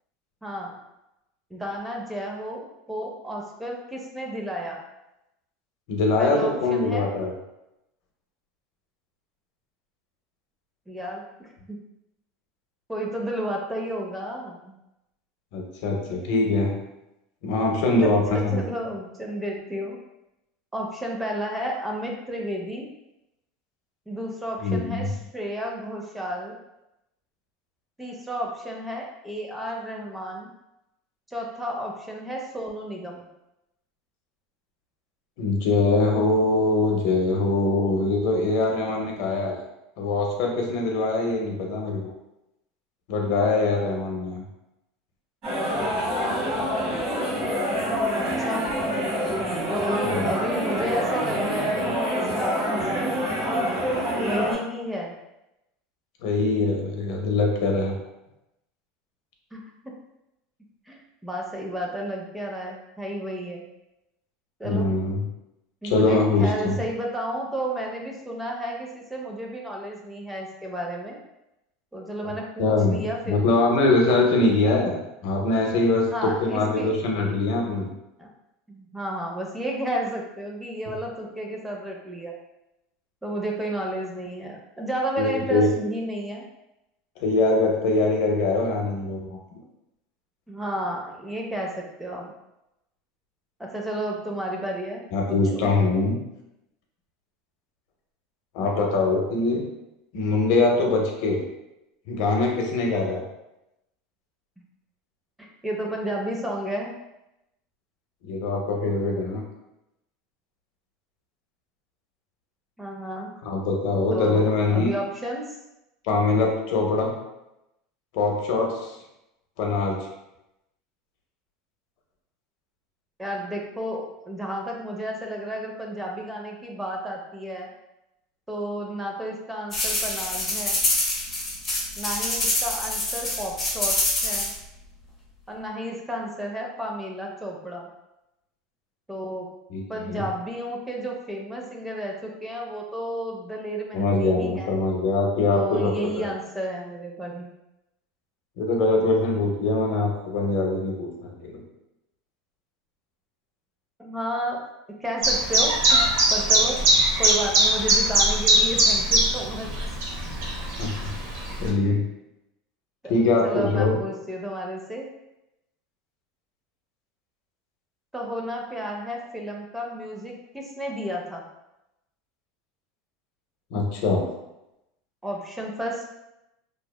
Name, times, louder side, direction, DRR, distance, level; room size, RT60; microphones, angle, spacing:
voice 1, 0.4-0.8 1.5-4.8 6.2-7.1 10.9-11.8 12.9-14.6 18.0-20.0 20.7-22.9 24.1-26.5 28.0-30.5 31.3-33.3 48.1-48.7 49.7-53.7 54.2-55.1 59.5-59.9 60.9-63.7 64.6-64.9 65.8-71.2 71.9-73.6 76.1-77.0 78.2-78.3 78.7-82.4 83.2-86.4 90.5-92.3 93.6-95.6 105.4-106.9 112.8-113.3 114.1-115.6 123.2-127.7 128.5-130.8 132.0-133.9 134.2-134.5 135.5-137.9 139.1-139.5 139.9-144.7 145.5-147.5 154.0-156.0 156.3-156.8 157.2-159.7 163.0-163.1 163.4-165.1 168.1-171.4 175.2-176.0, equal, 10° right, 0 dB, 0.4 m, -32 dB
voice 2, 5.9-7.3 15.5-16.7 17.4-18.6 24.6-25.1 35.4-39.6 40.0-42.0 43.1-44.4 50.0-50.3 56.2-57.9 64.6-65.2 65.8-66.8 72.2-72.3 72.6-77.9 85.2-85.7 87.2-89.4 95.1-96.2 98.5-99.6 100.1-101.4 102.1-103.2 108.3-109.4 113.4-114.9 116.0-117.2 118.1-119.0 119.6-120.1 139.7-140.2 143.9-146.3 148.6-151.6 160.8-161.1 161.6-162.0 163.1-164.0 173.7-174.2, left 3 dB, 65° left, 1 dB, 0.6 m, -23 dB
sound 1, 45.4-54.5, equal, 45° right, 1.3 m, -26 dB
sound 2, 129.7-134.5, left 1 dB, 20° left, 0.8 m, -26 dB
Chirp tweet, 155.2-161.7, right 1 dB, 80° right, 0.6 m, -21 dB
2.7 x 2.0 x 2.2 m, 0.89 s
supercardioid pair, 125°, 0 cm